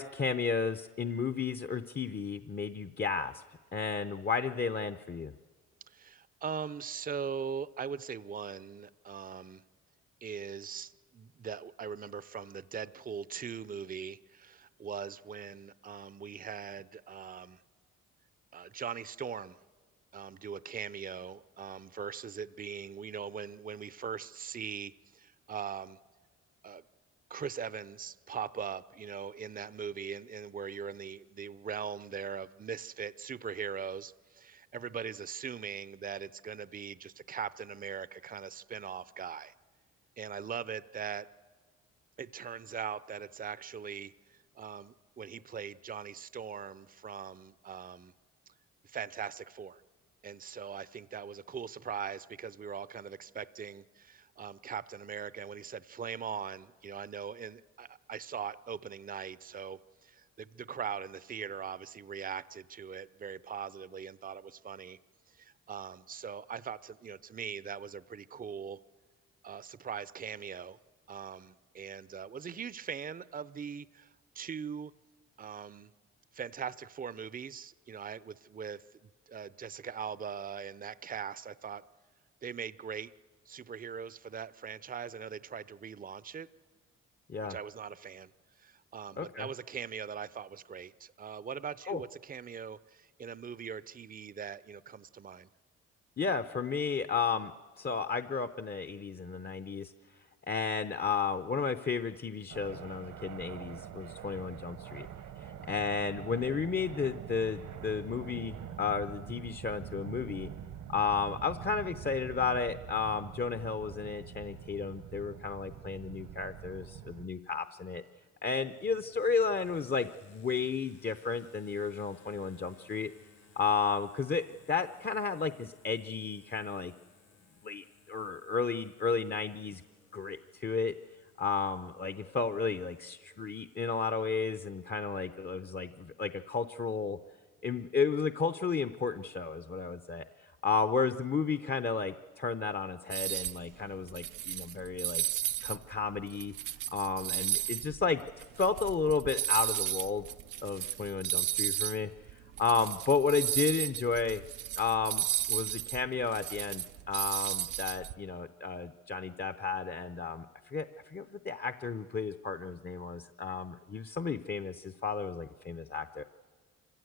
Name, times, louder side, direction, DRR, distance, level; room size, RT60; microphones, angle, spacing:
voice 1, 0.0-3.4 3.7-5.3 87.3-87.6 89.2-89.5 91.9-92.0 96.2-99.9 100.5-105.1 105.4-110.5 110.9-118.0 118.4-123.1 123.6-126.9 127.6-129.8 130.1-130.9 131.4-137.2 137.6-145.2 145.6-146.5 146.9-150.3 150.6-154.4 154.8-166.2, left 5 dB, 30° left, 11 dB, 0.7 m, -33 dB
voice 2, 5.9-9.6 10.2-17.6 18.5-19.6 20.1-26.0 26.6-26.8 27.3-39.5 40.2-41.3 42.2-48.1 48.8-49.8 50.2-65.0 65.3-68.8 69.4-70.8 71.1-74.9 75.4-75.9 76.3-81.8 82.4-83.1 83.5-86.5 87.5-88.3 88.6-95.5, right 7 dB, 25° right, 18 dB, 0.6 m, -41 dB
sound 1, 102.5-117.3, right 9 dB, 70° right, 1.2 m, -45 dB
sound 2, 118.0-134.8, left 5 dB, 85° left, 5.8 m, -63 dB
sound 3, 143.1-143.6 144.1-145.8 146.2-152.0 152.3-152.4 152.6-158.1, right 13 dB, 85° right, 0.6 m, -33 dB
26.0 x 16.0 x 8.0 m, 1.5 s
supercardioid pair, 60°, 31 cm